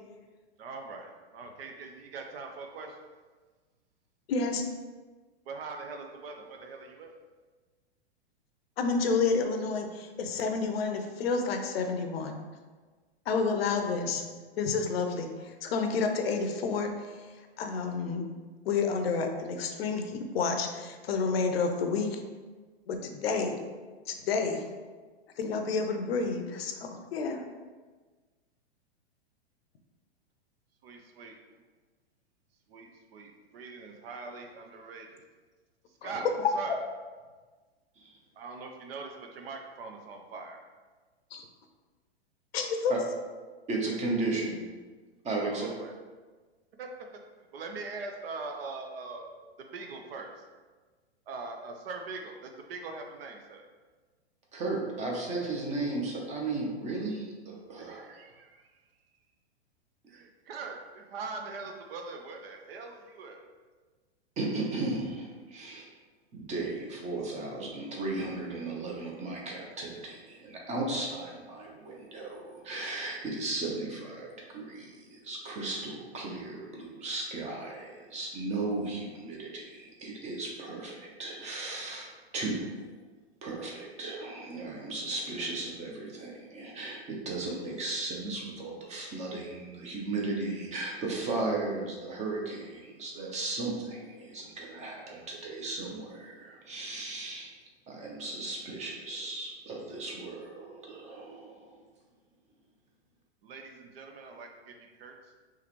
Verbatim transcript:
All right. Okay, you got time for a question? Yes. Well, how the hell is the weather? Where the hell are you at? I'm in Joliet, Illinois. It's seventy-one and it feels like seventy-one. I will allow this. This is lovely. It's going to get up to eighty-four. Um, we're under a, an extreme heat watch for the remainder of the week. But today, today, I think I'll be able to breathe. So, yeah. Sweet, sweet. Sweet, sweet. Breathing is highly underrated. Scott, sir. I don't know if you noticed, but your microphone is on fire. Uh, it's a condition. I would say. Well, let me ask uh, uh, uh, the Beagle first. Uh, uh, Sir Beagle, does the Beagle have a name, sir? Kurt, I've said his name, so I mean, really? Uh, Kurt, how in the hell is the weather? Where the hell are you at? Day four thousand three hundred eleven of my captivity, and outside my window, it is seventy-five degrees, crystal clear blue skies, no humidity. It is perfect. Too perfect. I'm suspicious of everything. It doesn't make sense with all the flooding, the humidity, the fires, the hurricanes, that something isn't going to happen today somewhere. I'm suspicious of this world. Ladies and gentlemen, I'd like to give you Kurt's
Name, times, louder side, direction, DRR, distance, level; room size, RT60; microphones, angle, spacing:
voice 1, 0.6-3.0 5.4-7.1 30.8-31.4 32.7-35.2 36.0-36.3 36.5-36.8 38.4-40.6 45.4-45.9 46.8-46.9 47.5-49.3 49.7-50.4 51.3-53.7 57.8-58.8 60.1-63.4 103.4-105.1, right 4 dB, 60° right, 3 dB, 0.6 m, -42 dB
voice 2, 4.3-4.6 8.8-12.4 13.3-14.2 14.6-17.1 17.6-18.2 18.7-22.2 22.9-23.6 24.1-24.6 25.4-27.4 36.0-36.5 41.3-41.4 42.5-42.9, left 4 dB, 65° left, 5 dB, 0.6 m, -29 dB
voice 3, 43.7-44.6 45.2-45.7 54.5-58.0 64.4-65.9 66.3-82.8 83.4-97.5 97.9-101.8, right 2 dB, 20° right, -1 dB, 0.7 m, -35 dB
3.8 x 2.9 x 3.0 m, 1.4 s
hypercardioid pair, 115°, 33 cm